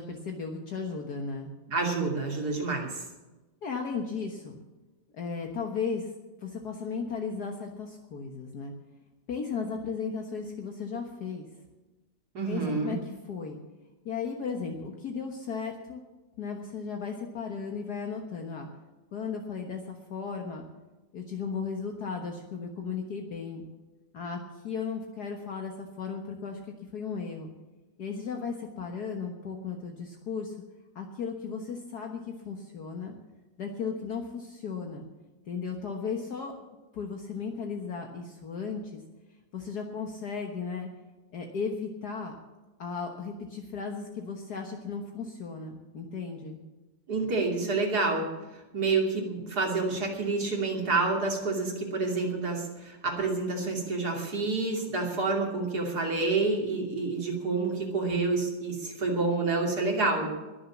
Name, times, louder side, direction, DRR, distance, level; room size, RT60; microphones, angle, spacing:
voice 1, 0.0-1.5 3.6-4.6 5.1-6.1 6.4-8.7 9.3-11.5 12.5-13.0 13.3-13.6 14.1-16.0 16.4-18.7 19.1-20.6 21.1-23.6 24.1-26.6 26.9-27.5 28.0-30.6 31.0-33.1 33.6-35.0 35.5-36.5 36.9-39.0 39.5-40.9 41.3-42.3 42.8-46.6, left 5 dB, 60° left, 2 dB, 1.8 m, -35 dB
voice 2, 1.7-3.0 12.3-13.0 47.1-48.3 48.7-60.3, right 3 dB, 55° right, 0 dB, 3.3 m, -28 dB
21.0 x 7.4 x 7.2 m, 1.1 s
omnidirectional pair, 2.0 m